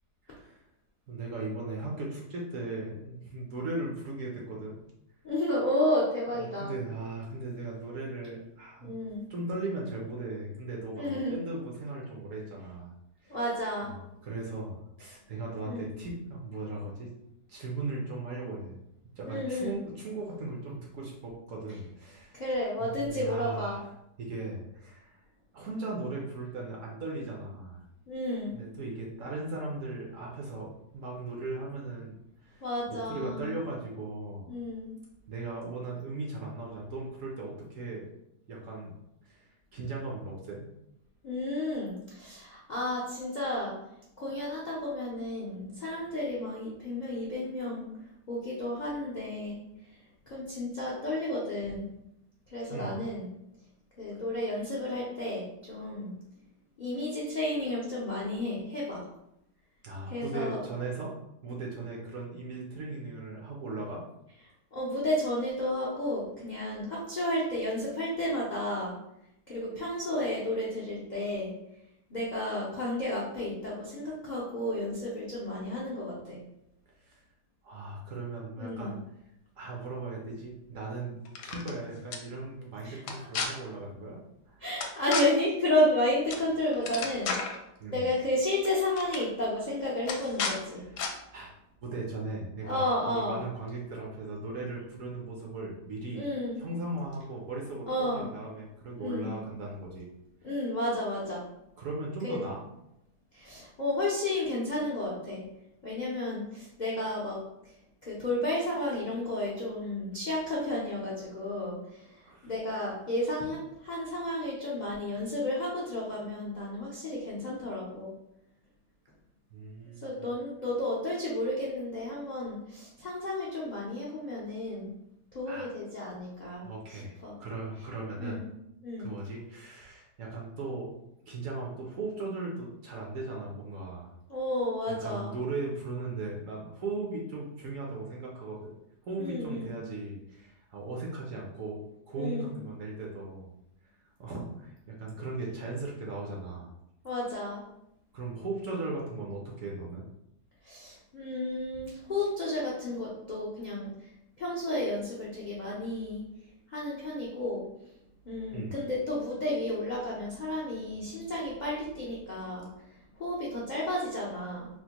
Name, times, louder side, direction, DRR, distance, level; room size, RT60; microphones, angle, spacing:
voice 1, 0.2-0.6 1.1-4.8 6.3-9.0 9.3-12.9 13.2-13.4 13.8-17.1 17.5-18.8 19.2-22.4 22.8-23.8 24.2-25.2 25.5-27.8 28.5-32.1 32.4-34.5 35.3-38.1 38.5-38.9 39.2-39.4 39.7-40.7 52.7-52.9 54.1-54.2 59.8-61.1 61.4-64.0 77.0-77.2 77.6-79.0 79.6-84.2 84.5-84.6 87.8-88.1 90.8-91.5 91.8-96.3 96.6-100.1 101.8-102.6 112.2-112.5 119.5-120.3 125.5-125.7 126.6-128.4 129.0-130.9 131.3-134.1 134.9-138.7 139.0-143.5 144.2-146.7 148.1-150.1 158.5-158.7, right 3 dB, 65° right, -2 dB, 0.9 m, -38 dB
voice 2, 5.2-6.7 8.8-9.3 10.9-11.4 13.3-13.9 15.6-15.9 19.2-19.8 22.3-23.8 28.1-28.6 32.6-33.6 34.5-34.9 41.2-43.7 44.2-47.9 48.3-49.6 50.3-51.8 52.5-53.3 54.0-56.1 56.8-59.1 60.1-60.6 64.7-68.9 69.5-71.5 72.1-76.4 78.6-79.0 82.8-83.6 84.6-87.3 87.9-90.8 92.6-93.4 96.1-96.6 97.9-98.3 99.0-99.3 100.4-101.4 102.2-102.4 103.3-105.4 105.8-107.7 108.0-112.1 112.4-118.1 120.0-124.9 125.3-127.4 128.2-128.5 128.8-129.1 134.3-135.3 139.2-139.7 142.1-142.6 147.0-147.6 150.6-153.9 154.4-156.3 156.7-157.6 158.3-162.7 163.2-164.7, left 1 dB, 60° left, -6 dB, 0.4 m, -32 dB
sound 1, 81.3-81.7 82.1-82.2 83.0-83.5 84.8-85.2 86.3-86.5 86.7-87.6 88.5-88.7 88.9-89.2 90.1-90.6 91.0-91.1, left 5 dB, 80° left, 1.1 m, -32 dB
4.2 x 2.1 x 2.9 m, 0.82 s
omnidirectional pair, 1.8 m